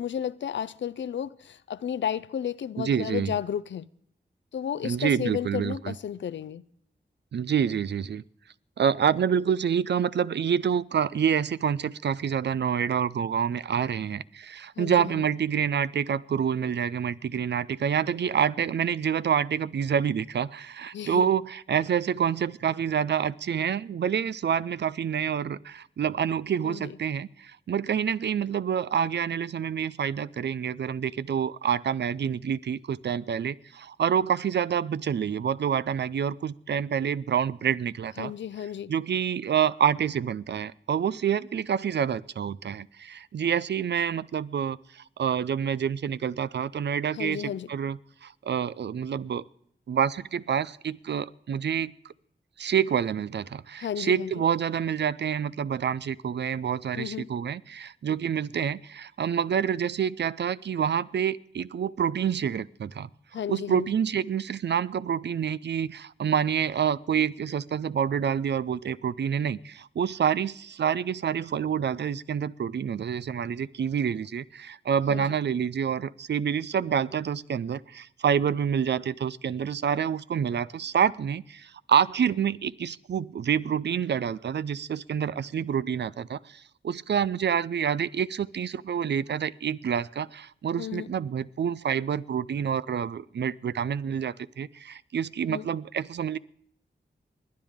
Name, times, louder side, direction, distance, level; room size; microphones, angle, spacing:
voice 1, 0.0-3.9 4.5-6.6 14.8-15.2 20.9-21.3 26.6-27.0 38.2-38.9 47.1-47.7 53.8-54.3 57.0-57.3 63.3-63.9 75.1-75.4 90.8-91.1 95.5-95.7, left 9 dB, 75° left, 0.5 m, -33 dB
voice 2, 2.8-3.3 4.8-5.9 7.3-8.2 8.8-38.3 38.9-47.4 47.7-49.4 49.9-52.1 52.6-63.1 63.5-96.4, right 8 dB, 65° right, 0.5 m, -27 dB
27.5 x 10.5 x 3.6 m
cardioid pair, 40°, 19 cm